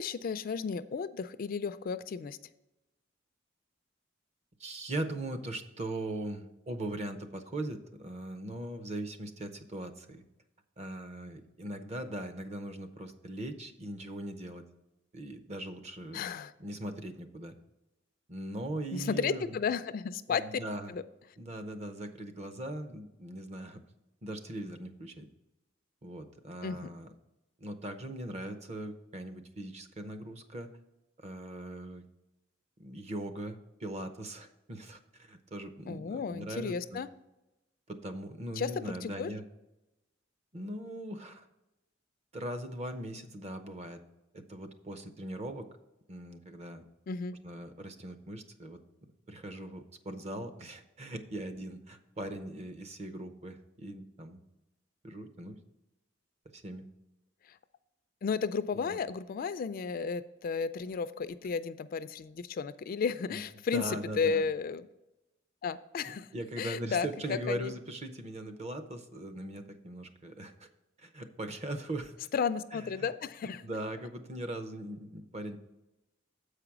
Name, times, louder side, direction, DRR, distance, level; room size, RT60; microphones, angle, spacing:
voice 1, 0.0-2.4 16.1-16.5 18.9-20.4 20.9-21.0 26.6-26.8 35.9-37.1 38.6-38.7 39.0-39.3 47.1-47.3 58.2-64.9 65.6-66.3 66.6-67.7 72.3-73.6, left 5 dB, 50° left, 13 dB, 0.3 m, -33 dB
voice 2, 4.6-10.2 10.8-14.6 15.1-16.2 16.6-17.5 18.3-19.6 20.3-20.9 21.4-23.8 24.2-25.3 26.0-27.1 27.6-30.7 31.2-32.0 32.8-37.0 37.9-39.4 40.5-41.4 42.3-44.0 44.3-45.7 46.1-46.8 47.4-48.8 49.3-54.4 55.0-55.6 56.5-56.9 58.7-59.0 63.3-63.4 63.7-64.5 66.0-70.7 71.0-72.1 72.7-73.1 73.4-75.6, right 1 dB, 35° right, 9 dB, 0.7 m, -40 dB
7.6 x 4.9 x 5.9 m, 0.97 s
head